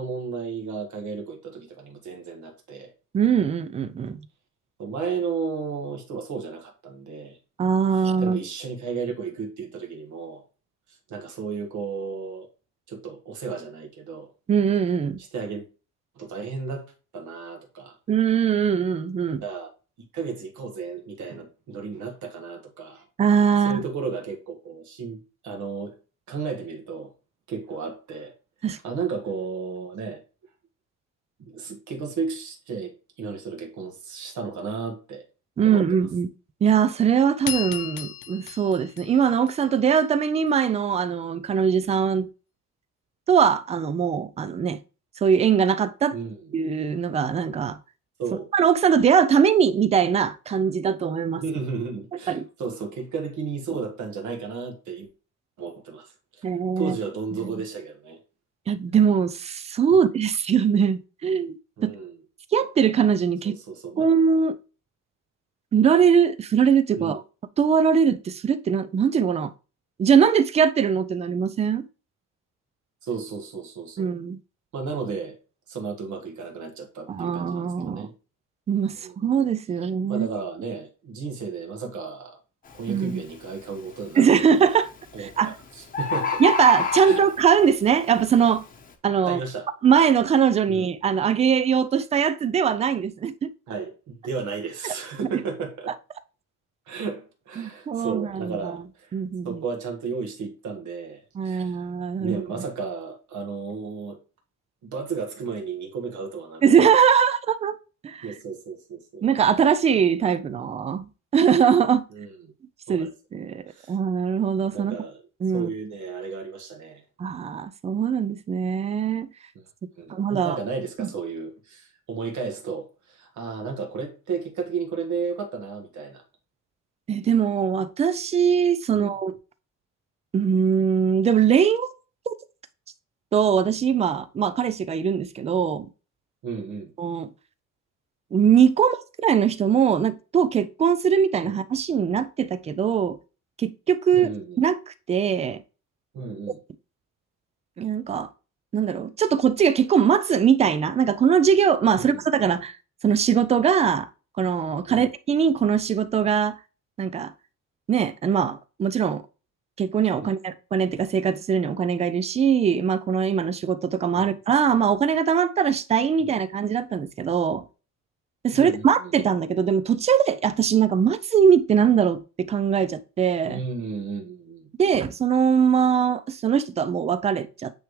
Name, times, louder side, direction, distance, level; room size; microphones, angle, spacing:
voice 1, 0.0-2.9 4.8-7.4 8.0-10.4 10.9-12.5 12.9-14.3 15.3-15.6 16.2-18.0 19.4-19.7 20.1-23.1 23.6-25.9 26.3-27.1 27.5-28.3 28.7-30.2 31.4-35.2 35.6-35.8 46.1-46.4 48.2-48.5 51.3-55.1 55.6-56.5 56.8-58.2 59.9-60.0 61.8-62.1 63.4-64.1 67.0-67.2 73.0-74.1 74.7-75.4 75.7-78.1 78.9-79.1 80.1-82.4 82.7-84.5 85.1-86.4 87.0-87.2 89.2-89.7 90.7-90.9 93.7-95.9 96.9-101.9 102.2-104.2 104.8-106.6 108.2-109.3 112.1-112.5 112.9-113.1 113.7-114.0 114.7-115.2 115.5-117.0 120.0-126.2 128.9-129.1 136.4-136.9 141.4-141.6 144.1-144.6 146.1-146.6 151.9-152.2 154.9-155.1 160.2-160.3 164.1-164.4 166.2-166.3 168.5-169.1 173.4-174.7, right 5 dB, 70° right, 1.8 m, -33 dB
voice 2, 3.1-4.2 7.6-8.4 14.5-15.2 18.1-19.4 23.2-23.8 28.6-28.8 35.6-36.3 36.6-42.3 43.3-44.8 45.2-46.2 46.5-47.8 48.5-51.4 52.3-52.5 56.4-57.0 57.4-57.5 58.7-61.6 61.8-61.9 62.5-63.6 64.0-64.6 65.7-67.2 67.6-69.5 70.0-71.9 74.0-74.4 77.1-78.1 78.7-80.3 82.9-83.2 84.2-84.9 85.2-85.5 86.4-88.6 89.0-89.4 89.8-93.5 97.6-98.8 99.1-99.6 101.4-102.4 106.6-107.8 108.0-108.3 109.2-112.0 112.9-115.0 115.4-115.7 117.2-119.3 120.1-120.6 121.0-121.1 127.1-129.3 130.3-131.9 132.3-132.4 133.3-135.9 137.0-137.3 138.3-143.2 143.6-144.3 144.6-145.6 147.8-148.3 148.7-152.8 153.0-154.1 154.4-156.6 157.0-157.3 157.9-159.2 159.8-167.6 168.4-173.6 174.8-177.7, right 7 dB, 20° right, 0.3 m, -21 dB
sound 1, 37.5-40.0, left 12 dB, 75° left, 0.9 m, -35 dB
Bird, 82.7-82.9 83.5-83.9 84.9-85.0 85.3-85.4 85.6-85.7 85.9-87.7 88.2-88.3, left 5 dB, 25° left, 0.9 m, -26 dB
8.9 x 3.5 x 3.1 m
cardioid pair, 170°, 31 cm